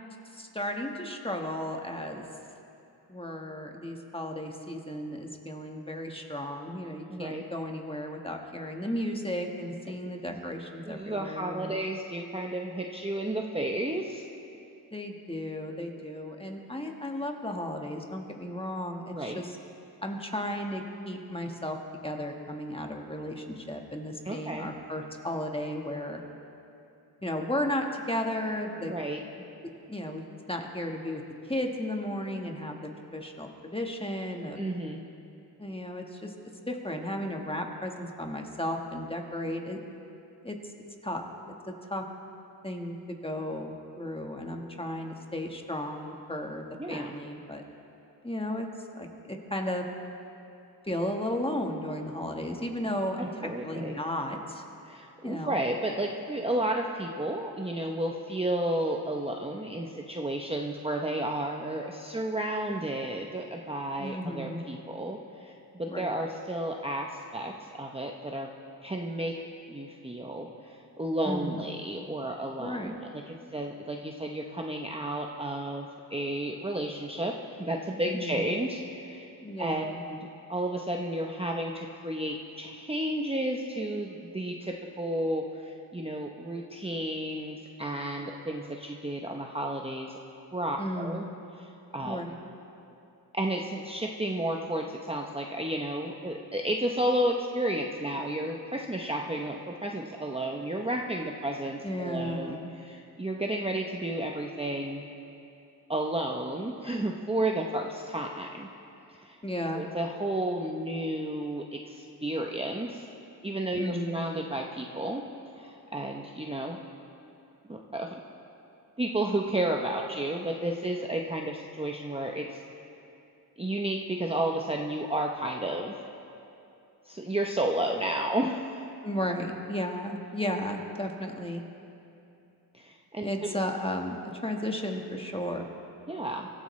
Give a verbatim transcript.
starting to struggle as we're these holiday season is feeling very strong. You know, you can't Right. go anywhere without hearing the music and Eh, seeing the decorations the everywhere, and holidays do kind of hit you in the face. they do, they do. And I I love the holidays, don't get me wrong. It's Right. just I'm trying to keep myself together coming out of a relationship and this being Okay. our first holiday where, you know, we're not together. The Right. the you know, he's not here to be with the kids in the morning and have the traditional tradition of, Mhm. you know, it's just it's different having to wrap presents by myself and decorate it. It's it's tough. It's a tough thing to go through, and I'm trying to stay strong for the Yeah. family, but, you know, it's like it kind of feel a little alone during the holidays, even though I'm technically Absolutely. not, you know? Right, but, like, y a lot of people, you know, will feel alone in situations where they are surrounded by other Mhm. people, but there Right. are still aspects of it that are can make you feel Mhm. lonely or Right. alone. Like it says like you said, you're coming out of a relationship, that's a big Mhm. change, Yeah. and all of a sudden you're having to create changes to the typical, you know, routines and things that you did on the holidays prior. Mm. Um, Right. and it's it's shifting more towards it sounds like, uh, you know, uh, it's a solo experience now. You're Christmas shopping for presents alone. You're wrapping the presents alone. Yeah. You're getting ready to do everything alone for the first time. So Yeah. it's a whole new experience, even though you're Mhm. surrounded by people and, you know, uh, people who care about you. But this is a kind of situation where it's unique because all of a sudden you are kind of, s- you're solo now. Right. Yeah. Yeah, definitely. And so, It's a, um, a transition for sure. yeah.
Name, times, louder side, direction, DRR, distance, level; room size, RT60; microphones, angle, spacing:
voice 1, 0.3-2.2 3.1-11.7 14.9-19.5 20.0-21.8 22.0-26.2 27.2-28.9 29.4-29.5 29.9-31.2 31.5-34.6 35.6-36.3 36.7-39.8 40.4-40.5 41.0-41.2 41.9-42.0 42.6-47.6 48.2-48.7 48.9-49.8 50.8-54.6 55.2-55.6 64.0-64.6 65.9-66.2 71.2-71.6 72.6-73.0 78.0-78.4 79.4-80.0 90.8-91.2 92.0-92.3 101.8-102.7 109.4-109.8 113.8-114.2 129.0-131.6 133.2-135.7, left 1 dB, 15° left, 2 dB, 1.4 m, -34 dB
voice 2, 7.1-7.4 10.9-14.2 19.1-19.4 24.2-24.7 28.9-29.2 34.6-35.0 46.8-47.1 53.2-54.0 54.8-65.5 65.8-68.5 68.8-69.3 69.7-77.3 77.6-79.3 79.6-90.1 90.5-91.2 91.6-92.2 93.3-105.0 105.9-108.7 109.1-109.4 109.7-113.0 113.4-115.2 115.5-116.8 117.7-118.2 119.0-122.6 123.6-125.9 127.1-128.6 132.7-133.5 136.1-136.5, right 1 dB, 15° right, 0 dB, 0.7 m, -32 dB
24.0 x 13.5 x 3.2 m, 2.7 s
wide cardioid pair, 85°, 40 cm